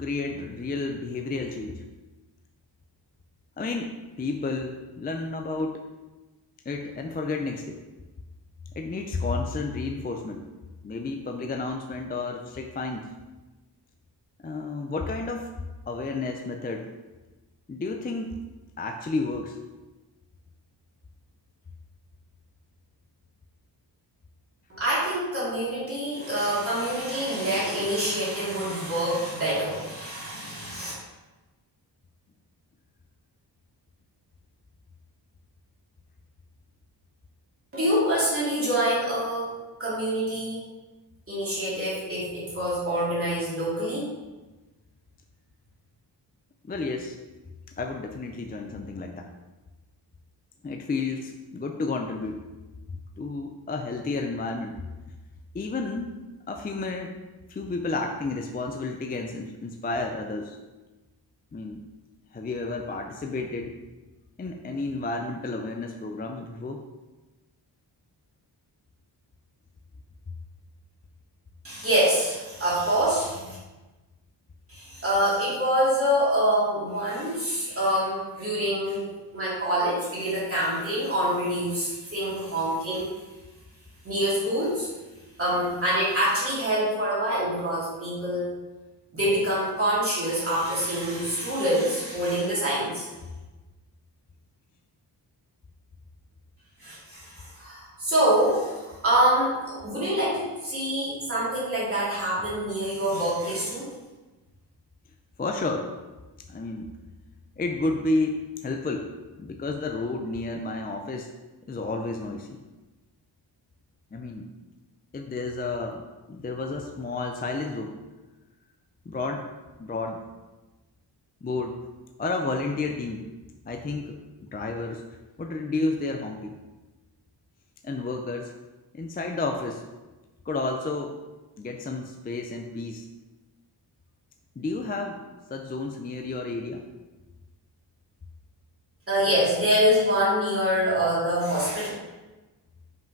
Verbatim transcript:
create real behavioral change. I mean, people learn about it and forget next day. It needs constant reinforcement, maybe public announcement or strict fines. Uh, what kind of awareness method do you think actually works? I think community uh, community led initiative would work better. Do you personally join a community initiative if it was organized locally? Well, yes, I would definitely join something like that. It feels good to contribute to a healthier environment. Even a few minute, few people acting responsibility can ins- inspire others. I mean, have you ever participated in any environmental awareness programs before? Yes, of course. Uh, it was uh, uh, once um, during my college, we did a campaign on reducing honking near schools, um, and it actually helped for a while because people they become conscious after seeing students holding the signs. So, um, would you like to see something like that happen near your workplace too? For sure. I mean, it would be helpful because the road near my office is always noisy. I mean, if there's a there was a small silent zone, broad broad board, or a volunteer team, I think drivers would reduce their honking, and workers inside the office could also get some space and peace. Do you have such zones near your area? Uh, yes, there is one near uh, the hospital.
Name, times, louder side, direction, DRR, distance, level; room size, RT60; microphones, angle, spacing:
voice 1, 0.0-1.8 3.6-5.8 6.7-7.8 8.8-10.5 10.8-13.1 14.4-15.5 15.9-16.9 17.7-18.3 18.8-19.6 46.6-47.2 47.8-49.3 50.6-52.5 53.2-54.8 55.5-56.1 56.5-57.2 57.5-60.6 61.5-61.8 62.3-63.8 64.4-66.8 105.4-105.9 106.5-106.9 107.6-109.1 109.4-111.3 111.7-112.6 114.1-114.5 115.1-118.0 119.1-119.4 119.8-120.2 121.4-121.9 122.2-123.2 123.7-125.0 125.4-126.6 127.8-128.5 128.9-129.8 130.5-131.2 131.6-133.1 134.6-136.8, left 3 dB, 20° left, 3 dB, 0.4 m, -31 dB
voice 2, 24.7-30.9 37.7-39.5 39.8-40.6 41.3-44.1 71.6-73.6 74.7-83.1 84.0-84.9 85.4-88.5 89.1-93.1 96.8-103.9 139.1-141.9, equal, 30° right, -9 dB, 2.6 m, -26 dB
5.6 x 5.3 x 5.2 m, 1.2 s
wide cardioid pair, 175°, 43 cm